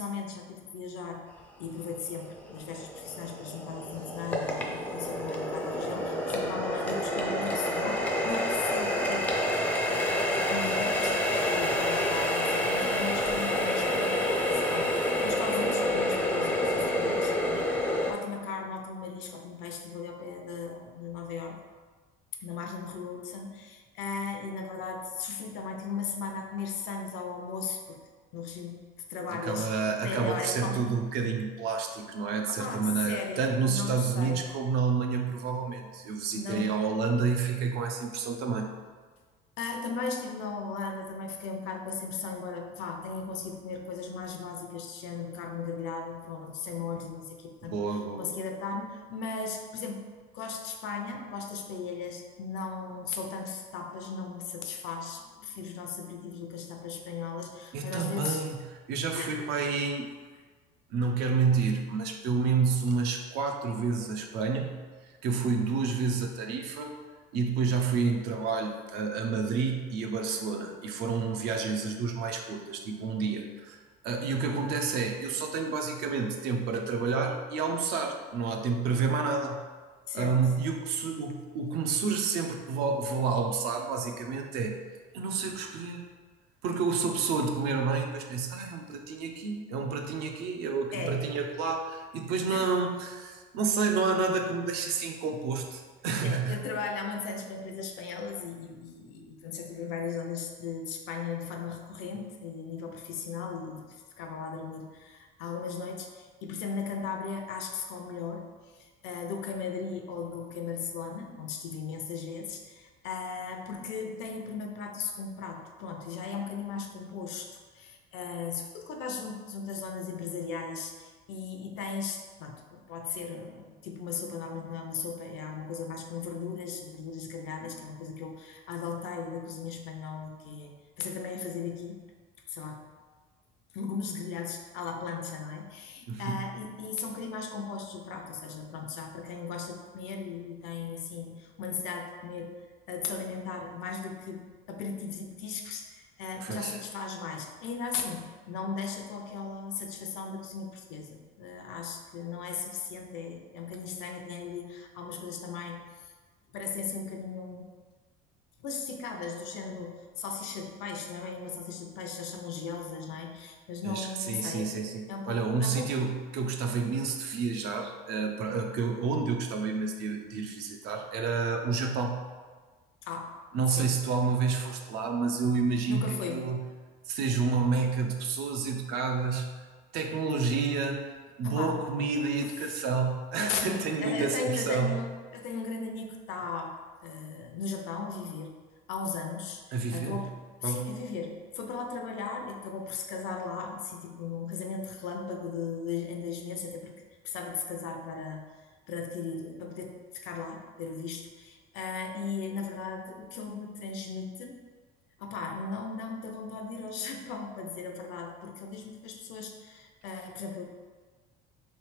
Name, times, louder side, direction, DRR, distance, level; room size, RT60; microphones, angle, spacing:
voice 1, 0.0-1.3 1.6-21.6 22.4-30.9 32.5-34.5 36.3-36.7 39.6-50.1 50.3-58.4 59.1-59.5 80.1-80.5 90.9-91.2 92.5-92.7 96.2-132.0 132.5-132.8 133.7-156.0 156.5-157.7 158.6-164.8 165.1-165.9 173.0-173.3 173.7-173.9 175.9-176.6 181.4-181.9 183.4-186.8 187.0-188.6 188.9-196.9 197.2-198.4 198.9-204.6 205.2-210.7, left 5 dB, 85° left, 3 dB, 0.6 m, -37 dB
Water tap faucet, 1.6-1.7 2.3-18.1, left 1 dB, 10° left, 0.3 m, -28 dB
voice 2, 29.3-38.7 47.6-48.2 57.7-60.1 60.9-64.8 65.2-66.9 67.3-79.6 80.1-84.8 85.1-86.1 86.6-96.6 136.1-136.5 146.4-146.8 163.8-172.2 173.5-176.6 177.1-179.5 179.9-181.0 181.4-185.0 189.7-190.3 190.6-190.9, right 5 dB, 65° right, 4 dB, 0.5 m, -29 dB
3.2 x 3.2 x 3.1 m, 1.4 s
cardioid pair, 165°, 18 cm